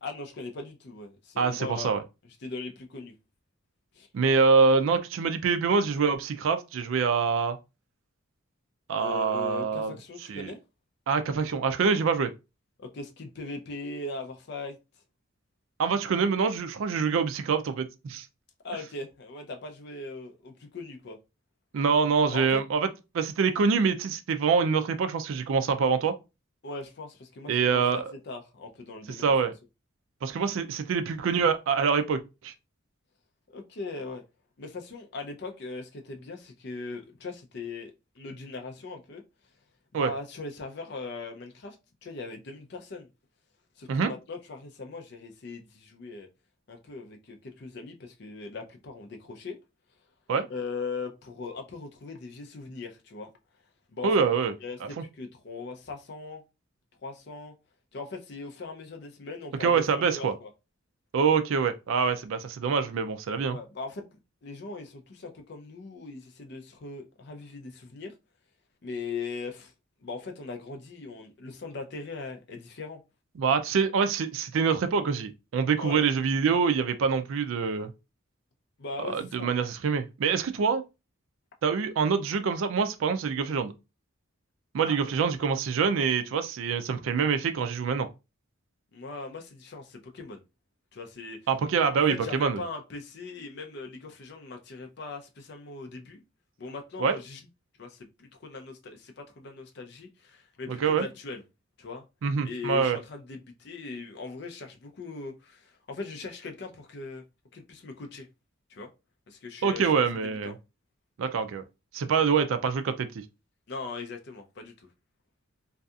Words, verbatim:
Ah non, je connais pas du tout, ouais. C'est Ah, c'est pour ça, ouais. moi, j'étais dans les plus connus. Mais euh, non, que tu m'as dit PvP moi, j'ai joué à Psycraft, j'ai joué à... Euh, à... K-Faction, tu c'est- connais? Ah, K-Faction. Ah, je connais, mais j'ai pas joué. Ok, skill P V P, Fight. Ah, bah, tu connais, maintenant, je, je crois que j'ai joué à Psycraft, en fait. Ah ok, ouais, t'as pas joué au, au plus connu, quoi. Non, non, Bah, en j'ai... fait, En fait, bah, c'était les connus, mais tu sais, c'était vraiment une autre époque, je pense que j'ai commencé un peu avant toi. ouais, je pense, parce que moi j'ai Et commencé euh, assez tard, un peu dans le c'est ça, développement et ouais. tout. Parce que moi, c'est- c'était les plus connus à, à leur époque. Ok, ouais. Mais de toute façon, à l'époque, euh, ce qui était bien, c'est que, tu vois, c'était notre génération un peu. Ouais. Bah, sur les serveurs euh, Minecraft, tu vois, il y avait deux mille personnes. Sauf que Mhm. maintenant, tu vois, récemment, j'ai essayé d'y jouer euh, un peu avec euh, quelques amis, parce que la plupart ont décroché, Ouais. euh, pour euh, un peu retrouver des vieux souvenirs, tu vois. Bon, en Ouais, ouais, fait, ouais, il à restait plus fond. que trois cinq cents, trois cents. Tu vois, en fait, c'est au fur et à mesure des semaines, on Ok, ouais, perdait ça des baisse, joueurs, quoi. quoi. Ok, ouais. Ah, ouais, c'est bah, ça, c'est dommage, mais bon, c'est la vie, Ouais, hein. bah en fait, les gens, ils sont tous un peu comme nous, ils essaient de se re- raviver des souvenirs, mais pff, bah en fait, on a grandi, on- le centre d'intérêt est, est différent. Bah, tu sais, en fait, c'est- c'était notre époque aussi. On découvrait Ouais, les jeux vidéo, il n'y avait pas non plus de, bah ouais, euh, c'est de ça. manière de s'exprimer. Mais est-ce que toi, t'as eu un autre jeu comme ça? Moi, c'est, par exemple, c'est League of Legends. Moi, League Ah, of Legends, j'ai Pokémon. commencé jeune et tu vois, c'est, ça me fait le même effet quand j'y joue maintenant. Moi, moi c'est différent, c'est Pokémon. Tu vois, c'est. Ah, Pokémon, ah En bah oui, fait, j'avais Pokémon, pas oui. un P C et même euh, League of Legends ne m'attirait pas spécialement au début. Bon, maintenant, euh, Ouais? j'y joue. Tu vois, c'est plus trop de la nostalgie, c'est pas trop de la nostalgie, mais Ok, plutôt de ouais. l'actuel. Tu vois. Mhm. Ouais, Et je suis en ouais. train de débuter et en vrai, je cherche beaucoup. En fait, je cherche quelqu'un pour que pour qu'il puisse me coacher. Tu vois. Parce que je suis, Ok, je suis ouais, assez mais... débutant. D'accord, ok, ouais. C'est pas, ouais, t'as pas joué quand t'es petit. Non, exactement, pas du tout.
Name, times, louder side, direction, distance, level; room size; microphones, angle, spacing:
voice 1, 0.0-2.0 2.4-3.1 3.9-4.1 9.0-10.6 12.8-14.8 18.6-21.2 22.3-22.6 26.6-29.3 33.5-34.2 34.6-39.2 39.9-41.8 42.0-43.1 43.8-46.3 46.7-49.6 50.5-53.3 53.9-54.2 54.6-56.4 57.0-57.5 57.9-60.5 63.5-68.1 68.8-69.7 70.0-73.0 75.8-76.0 78.8-79.5 84.9-85.0 88.9-90.4 90.9-91.4 91.9-96.2 96.6-97.4 97.8-101.4 101.8-102.0 102.4-107.2 107.5-108.3 108.7-108.9 109.3-110.5 113.7-114.9, left 3 dB, 50° left, 0.5 m, -40 dB
voice 2, 1.4-2.0 4.1-7.6 8.9-9.9 10.3-10.5 11.1-12.3 15.8-18.3 21.7-22.9 23.1-26.1 27.5-28.0 29.2-29.5 30.2-32.5 39.9-40.1 43.9-44.1 50.3-50.5 54.0-54.5 55.0-55.1 59.6-60.3 61.1-63.6 73.4-77.9 79.0-80.8 81.6-83.7 84.7-88.1 91.5-92.6 97.0-97.2 100.7-101.1 102.2-103.0 109.6-110.5 111.2-111.6 111.9-113.1, right 5 dB, 70° right, 0.3 m, -25 dB
2.6 x 2.4 x 2.3 m
head